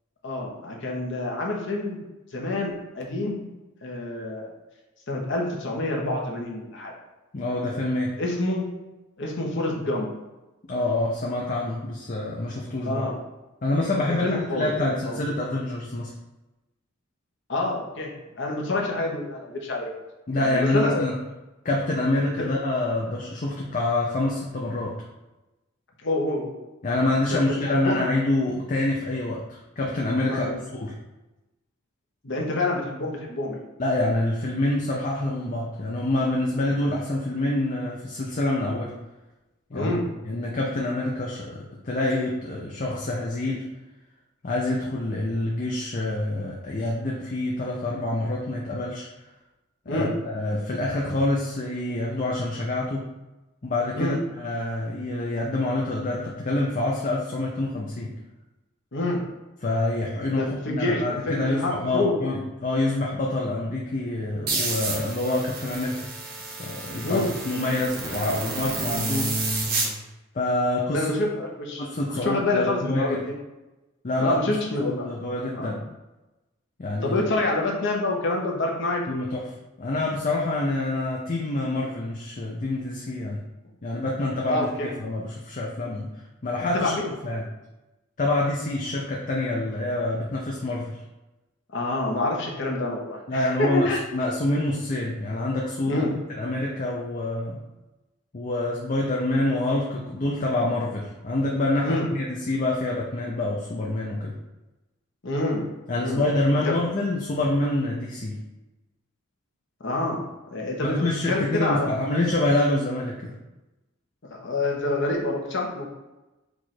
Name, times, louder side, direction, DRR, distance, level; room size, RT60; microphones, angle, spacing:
voice 1, 0.2-2.0 2.3-3.4 3.8-4.5 5.1-6.9 8.2-8.6 9.2-10.1 12.8-13.2 14.2-15.2 17.5-18.1 18.3-19.9 20.3-21.1 22.4-22.5 26.0-26.5 27.3-28.1 30.3-30.6 32.2-33.6 39.7-40.1 49.9-50.1 54.0-54.2 58.9-59.2 60.3-62.3 67.0-67.3 70.9-73.2 74.2-75.1 75.5-75.8 77.0-79.2 84.5-84.9 86.6-87.1 91.7-94.0 95.9-96.1 101.8-102.1 105.2-105.7 106.0-106.2 106.6-106.8 109.8-110.2 110.5-112.0 114.3-115.9, left 2 dB, 60° left, -1 dB, 1.1 m, -27 dB
voice 2, 7.3-8.1 10.7-13.0 13.6-16.1 20.3-21.1 21.6-24.9 26.8-30.5 30.8-30.9 33.8-38.9 39.7-39.9 40.2-43.6 44.4-49.0 49.9-53.0 53.6-58.1 59.6-65.9 66.6-69.3 70.3-71.1 71.8-73.2 74.0-74.5 74.8-75.8 76.8-77.2 79.1-79.4 79.8-83.4 83.8-86.1 86.4-86.9 87.2-87.4 88.2-91.0 93.3-96.0 96.4-97.6 98.3-104.3 105.9-108.4 110.8-113.3, left 2 dB, 40° left, -3 dB, 0.6 m, -26 dB
sound 1, 64.5-69.9, right 3 dB, 50° right, 1.0 m, -30 dB
4.6 x 2.6 x 4.3 m, 1.0 s
head